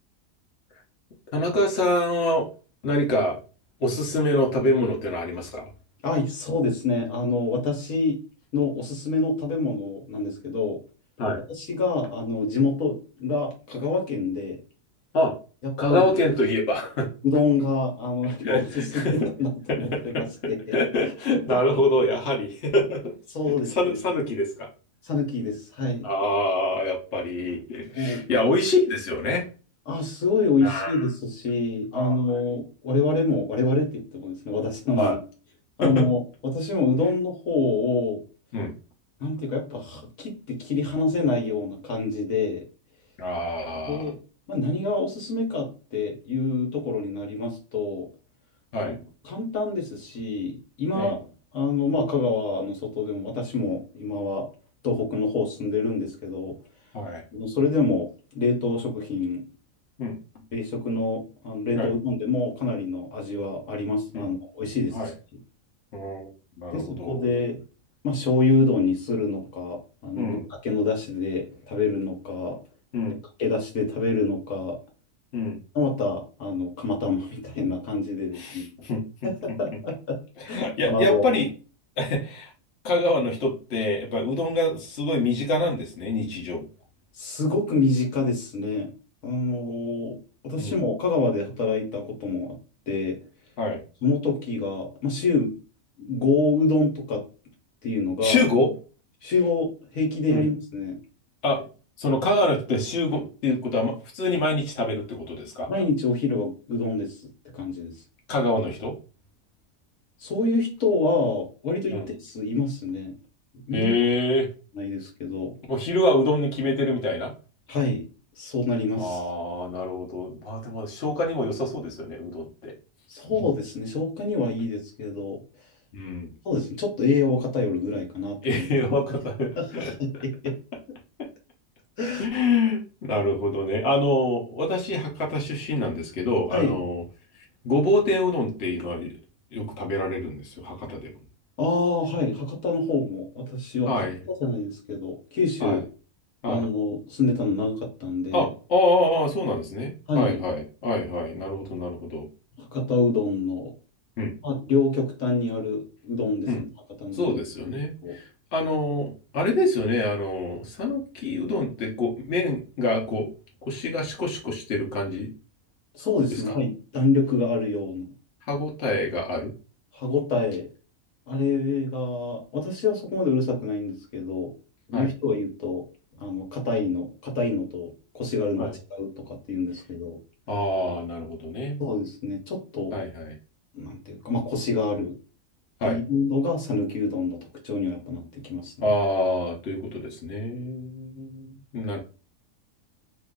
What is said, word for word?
田中さんは何かおすすめの食べ物ってのはありますか？はい、そうですね。あの、私のおすすめの食べ物なんですけど、はい。私が、あの、地元が香川県で、あ、香やっぱり川県といえば うどんが、あの、やっぱおすすめだなと思ってまして、なるほど、やはりそうですね。さぬ、さぬきですか？讃岐です。はい。ああー、やっぱり。もう、いや、美味しいんですよね。あ、すごい美味しいですし、あはの、我々も、我々って言ってもですね、私のい。み、はあの、私もうどんの方を、い。うん。なんていうか、やっぱ、切って切り離せないような感じで、で、あまあ、何がおすすめかっていうところになりますと、あ、あのはい。簡単ですし、今、うん。あの、まあ、香川の外でも、私も今は東北の方住んでるんですけど、はい。それでも冷凍食品、うん。冷食の、あの冷はい。凍うどんでもかなりの味はあります。あの、うん。美味しいですはい。し。うん。なで、そこるほど。で、まあ、醤油うどんにするのか、あの、ぶっうん。かけのだしで食べるのか、うん。かけだしで食べるのか、うん。また、あの、釜玉みたいな感じでですね。や、やっぱ卵。り香川の人って、やっぱりうどんがすごい身近なんですね、日常。すごく身近ですね。あの、私うん。も香川で働いたこともあって、はい。その時が、まあ、週ごうどんとかっていうのが、週 ご？ 週ご平気でやりまうん。すね。あ、その香川の人って週ごっていうことは、ま普通に毎日食べるってことですか？毎日お昼はうどんですって感じです。香川の人？そういう人は割と一定うん。数いますね。みんなええないですけど、もう昼はうどんに決めてるみたいな。はい、そうなります。ああ、なるほど。まあでも消化にも良さそうですよね、うどんって。そうですね、消化にはいいですけど、うん。そうですね、ちょっと栄養が偏るぐらいかなという。栄養価る。なるほどね。あの、私、博多出身なんですけど、あはい。の、ごぼう天うどんっていうのはよく食べられるんですよ、博多でも。ああ、はい。博多の方も、私は博はい。多じゃないですけど、九州、はい。あはい。の、住んでたの長かったんあ、で、ああ、ああ、そうなんですね。はい、はい。はい。はい。はい。なるほど、なるほど。博多うどんの、うん。まあ、両極端にあるうどんですね。うん。博多のうどんっそうですよね。ていうと。あの、あれですよね。あの、讃岐うどんって、こう、麺が、こう、コシがシコシコしてる感じそうですね。はですか？い。弾力があるような歯ごたえがある。歯ごたえ。あれが、私はそこまでうるさくないんですけど、言はい。う人が言うと、あの、硬いの、硬いのとコシがあるのは違はい。うとかって言うんですけど、ああ、なるほどね。そうですね。ちょっと、はいはい。なんていうか、まあ、コシがあるっていはい。うのが讃岐うどんの特徴にはやっぱなってきますね。ああ、ということですね。な、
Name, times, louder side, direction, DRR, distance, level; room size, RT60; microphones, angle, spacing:
voice 1, 1.3-2.5 2.8-3.4 3.8-5.7 11.2-11.4 15.1-15.3 15.8-17.1 18.4-19.3 19.7-20.2 20.7-23.1 23.5-24.7 26.0-29.5 30.6-31.0 31.9-32.2 35.0-35.2 35.8-36.0 38.5-38.7 43.2-44.1 48.7-49.0 50.9-51.2 56.9-57.2 60.0-60.2 61.7-61.9 64.1-64.3 64.9-65.1 65.9-66.3 66.6-67.2 70.1-70.4 72.9-73.2 75.3-75.6 78.3-79.6 80.4-81.5 82.0-82.5 82.8-86.6 90.6-90.8 93.6-93.8 98.2-98.7 100.3-100.4 101.4-101.6 102.0-105.7 108.3-108.9 111.9-112.1 113.7-114.5 115.7-117.3 119.0-122.7 125.9-126.3 128.4-129.9 132.2-137.0 137.6-139.1 139.5-141.1 143.9-144.2 145.6-145.8 146.4-146.6 148.3-152.3 154.2-154.3 156.5-156.6 157.1-163.3 163.7-165.3 166.3-166.4 168.5-169.5 174.9-175.1 178.6-178.7 180.5-181.8 182.9-183.4 185.8-186.0 188.8-192.0, left 2 dB, 55° left, 0 dB, 1.0 m, -25 dB
voice 2, 6.0-8.2 8.5-10.8 11.5-14.6 15.9-16.1 17.2-19.5 19.8-20.7 21.5-21.6 23.3-24.0 25.0-26.1 27.9-28.2 29.9-35.2 35.8-38.2 39.2-42.6 43.9-44.2 44.5-48.1 48.8-48.9 49.2-51.2 51.5-54.5 54.8-56.5 57.3-58.1 58.3-59.4 60.5-65.0 66.7-67.6 68.0-70.4 70.6-72.6 73.4-74.8 75.7-78.7 79.2-80.2 80.5-81.4 87.2-88.9 89.2-90.2 90.4-92.6 92.9-93.2 94.0-95.5 96.0-97.2 97.8-98.4 99.2-101.0 105.7-107.2 107.5-107.9 110.2-113.1 113.7-113.9 114.7-115.5 117.7-118.0 118.4-119.2 123.1-125.4 126.4-128.6 129.6-130.6 132.0-132.3 136.5-136.8 141.6-143.9 144.4-145.8 146.5-148.5 150.1-150.4 152.7-153.7 154.4-156.6 157.0-157.4 157.6-158.2 165.9-168.0 169.9-170.7 171.3-174.5 174.9-175.8 176.2-180.2 181.8-183.0 183.7-185.1 185.8-187.4 187.6-188.7, left 3 dB, 75° left, 1 dB, 1.3 m, -26 dB
2.9 x 2.5 x 3.6 m, 0.35 s
omnidirectional pair, 1.5 m